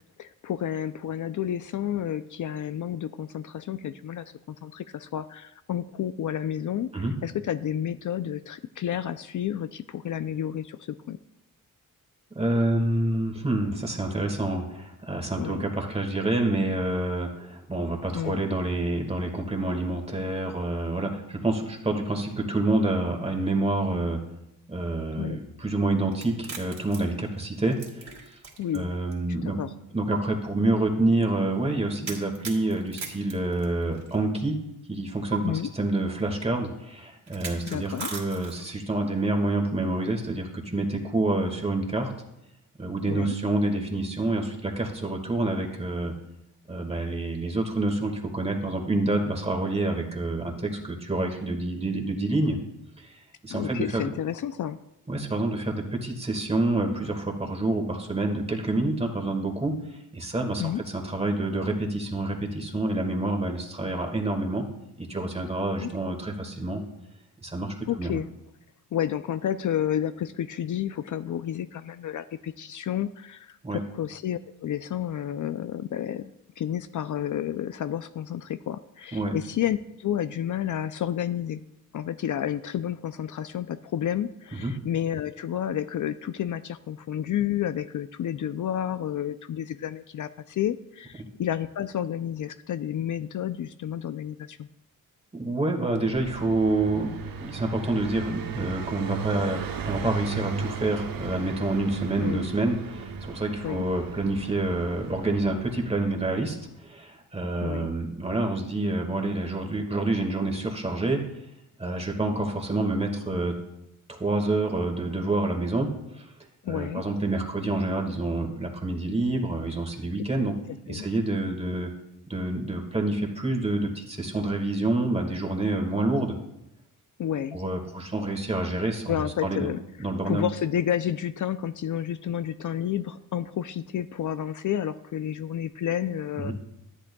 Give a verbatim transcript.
Pour un pour un adolescent, heu, qui a un manque de concentration, qui a du mal à se concentrer, que ça soit en cours ou à la maison, Mmh mh. est-ce que tu as des méthodes, très claires à suivre qui pourraient l'améliorer sur ce point? Hem, mmh, ça c'est intéressant. Heu, c'est un peu au cas Ouais. par cas, je dirais, mais heu, bon, on va pas trop aller Mmh. dans les dans les compléments alimentaires, heu, voilà. Je pense je pars du principe que tout le monde a a une mémoire, heu Ouais. heu, plus ou moins identique, heu, tout le monde a les capacités. Oui, je suis Hem, donc d'accord. donc après pour mieux retenir, heu, ouais, il y a aussi des applis, heu, du style, heu, Anki qui fonctionnent par Mmh. système de flashcards. Heu, c'est-à-dire que, D'accord. heu, c'est justement un des meilleurs moyens pour mémoriser, c'est-à-dire que tu mets tes cours, heu, sur une carte, heu, ou des Oui. notions, des définitions et ensuite la carte se retourne avec, heu heu, bah, les les autres notions qu'il faut connaître. Par exemple, une date, bah, sera reliée avec, heu, un texte que tu auras écrit de dix de de dix lignes. Et c'est Ah en fait OK, de faire c'est intéressant ça. ouais, c'est par exemple de faire des petites sessions, heu, plusieurs fois par jour ou par semaine de quelques minutes, hein, pas besoin de beaucoup. Et ça, bah, c'est en fait, Mmh. c'est un travail de de répétition et répétition et la mémoire, bah, elle se travaillera énormément et tu retiendras justement, heu, très facilement et ça marche plutôt OK. bien. Ouais, donc en fait, heu, d'après ce que tu dis, il faut favoriser quand même, la répétition Ouais. pour qu'aussi les adolescents, heu, beh, finissent par, heu, savoir se concentrer, quoi. Ouais. Et si un ado a du mal à s'organiser, en fait, il a une très bonne concentration, pas de problème, Mmh mh. mais heu, tu vois, avec, heu, toutes les matières confondues, avec, heu, tous les devoirs, heu, tous les examens qu'il a à passer, Ouais. il arrive pas à s'organiser. Est-ce que tu as des méthodes justement d'organisation? Ouais, bah, déjà, il faut c'est important de se dire, heu, qu'on ne va pas on va pas réussir à tout faire, heu, admettons en une semaine, deux Mmh. semaines. C'est pour ça qu'il Oui, faut, heu, planifier, heu, organiser un petit planning réaliste. oui. Hem, voilà, on se dit, heu: «Bon allez, là aujourd'hui aujourd'hui j'ai une journée surchargée, heu, je vais pas encore forcément me mettre, heu, trois heures, heu, de devoirs à la maison». Heu, par Ouais, exemple, les mercredis, en général, ils ont l'après-midi libre, heu, ils ont aussi les week-ends, donc c'est vrai. essayer de de de de planifier plus de de petites sessions de révision, bah, des journées, heu, moins lourdes pour, Ouais. heu, pour justement réussir à gérer Ouais, sans en sans fait, aller dans heu, dans le pouvoir burn-out. se dégager du temps quand ils ont justement du temps libre, en profiter pour avancer, alors que les journées pleines, Mmh heu, mh.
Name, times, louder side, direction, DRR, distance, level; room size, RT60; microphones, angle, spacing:
voice 1, 0.2-11.2 15.4-15.6 18.1-18.4 25.2-25.4 28.6-28.9 29.4-29.7 35.4-35.7 37.7-38.1 43.1-43.3 53.5-54.8 60.6-60.8 65.8-65.9 67.9-68.3 68.9-76.3 76.6-81.6 81.9-94.7 102.2-102.5 103.6-103.8 107.6-107.9 116.6-117.0 120.9-121.1 127.2-127.6 129.1-129.8 130.3-136.5, left 10 dB, 60° left, 12 dB, 0.4 m, -30 dB
voice 2, 12.4-24.2 24.7-28.1 28.7-29.6 29.9-34.6 34.9-42.1 42.8-46.1 46.7-52.6 53.0-54.1 55.1-64.6 65.0-66.8 67.4-68.2 73.6-73.8 79.1-79.3 84.6-84.7 91.2-91.3 95.3-97.1 97.4-111.2 111.8-113.5 114.1-115.9 116.1-116.3 116.7-120.6 120.9-121.9 122.3-126.3 127.5-129.7 130.0-130.4 136.3-136.5, right 2 dB, 15° right, 2 dB, 1.7 m, -27 dB
sound 1, 26.1-28.8 29.1-29.2 30.1-30.2 32.0-34.2 35.3-35.4 37.3-38.8, right 5 dB, 50° right, 2.6 m, -37 dB
Car passing by, 95.9-106.5, right 5 dB, 75° right, 0.9 m, -37 dB
13.0 x 11.0 x 2.3 m, 0.86 s
cardioid pair, 95°, 35 cm